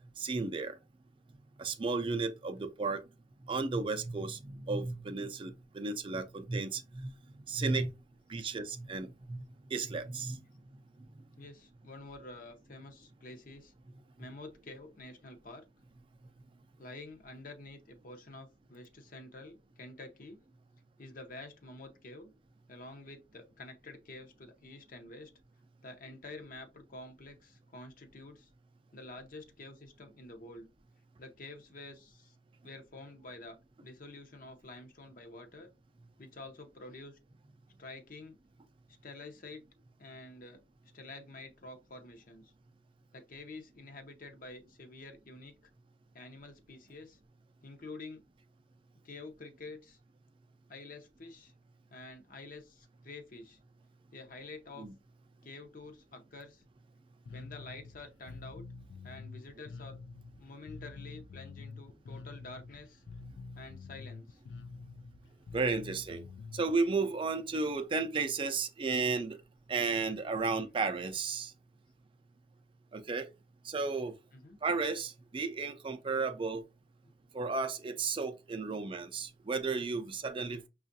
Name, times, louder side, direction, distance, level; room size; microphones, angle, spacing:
voice 1, 0.2-0.7 1.6-3.0 3.5-7.1 7.5-7.9 8.3-9.4 9.7-10.4 54.8-54.9 65.5-66.2 66.5-69.4 69.7-71.5 72.9-73.3 73.6-74.1 74.6-76.6 77.3-80.7, right 4 dB, 30° right, 0.4 m, -33 dB
voice 2, 11.4-13.7 14.2-15.6 16.8-20.4 21.0-22.3 22.7-25.3 25.8-28.5 28.9-30.7 31.2-32.4 32.6-33.6 33.8-35.7 36.2-37.2 37.8-38.4 39.0-39.6 40.0-42.5 43.1-45.7 46.1-47.2 47.6-48.2 49.0-50.0 50.7-51.5 51.9-53.6 54.1-54.9 55.4-56.7 57.3-58.7 59.0-60.0 60.4-63.0 63.6-64.4 74.3-74.6, left 2 dB, 50° left, 0.7 m, -49 dB
Bass guitar, 57.3-66.7, left 4 dB, 90° left, 0.4 m, -47 dB
5.9 x 2.4 x 2.6 m
head